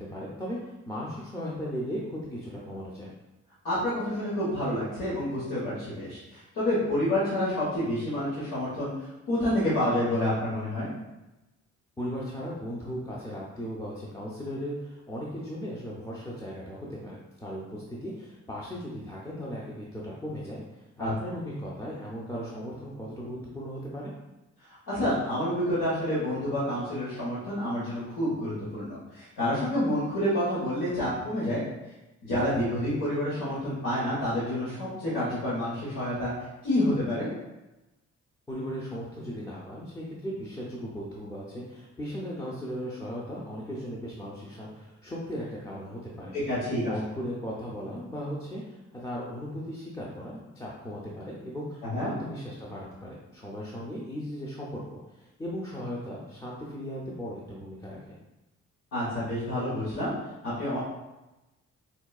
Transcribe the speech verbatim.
পারে, তবে মানসিক সহায়তা নিলে ক্ষতি কিছুটা কমানো যায়। আপনার কথা শুনে খুব ভালো লাগছে এবং বুঝতেও পারছি বেশ। তবে পরিবার ছাড়া সবচেয়ে বেশি মানুষের সমর্থন কোথা থেকে পাওয়া যায় বলে আপনার মনে হয়? পরিবার ছাড়া বন্ধু, কাছের আত্মীয় বা হচ্ছে কাউন্সিলরের অনেকের জন্য আসলে ভরসার জায়গাটা হতে পারে। কারো উপস্থিতি পাশে যদি থাকে তাহলে একাকিত্বটা কমে যায়। আপনার আচ্ছা। অভিজ্ঞতায় এমন কারো সমর্থন কতটা গুরুত্বপূর্ণ হতে পারে? আচ্ছা, আমার অভিজ্ঞতা আসলে বন্ধু বা কাউন্সিলরের সমর্থন আমার জন্য খুব গুরুত্বপূর্ণ। কারো সঙ্গে মন খুলে কথা বললে চাপ কমে যায়। যারা দীর্ঘদিন পরিবারের সমর্থন পায় না তাদের জন্য সবচেয়ে কার্যকর মানসিক সহায়তা কি হতে পারে? পরিবারের সমর্থন যদি না পান, সেই ক্ষেত্রে বিশ্বাসযোগ্য বন্ধু বা হচ্ছে পেশাদার কাউন্সিলরের সহায়তা অনেকের জন্য বেশ মানসিক শা- শক্তির একটা কারণ হতে পারে। এটা ঠিক মন আসলে। খুলে কথা বলা বা হচ্ছে তার অনুভূতি স্বীকার করা চাপ কমাতে পারে এবং হ্যাঁ, হ্যাঁ। আত্মবিশ্বাসটা বাড়াতে পারে। সময়ের সঙ্গে এই যে যে সম্পর্ক এবং সহায়তা শান্তি ফিরিয়ে আনতে বড় একটা ভূমিকা রাখে। আচ্ছা, বেশ ভালো বুঝলাম। আপনি অ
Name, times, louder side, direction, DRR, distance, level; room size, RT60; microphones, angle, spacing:
voice 1, 0.0-3.1 12.0-24.1 38.5-46.4 46.8-58.2, equal, 10° left, -6 dB, 0.5 m, -37 dB
voice 2, 3.6-10.9 21.0-21.1 24.7-31.6 32.2-36.3 36.6-37.3 46.3-46.9 51.8-52.1 58.9-60.1 60.4-60.8, left 1 dB, 90° left, -10 dB, 1.2 m, -28 dB
4.5 x 2.3 x 2.3 m, 1.0 s
cardioid pair, 90°, 30 cm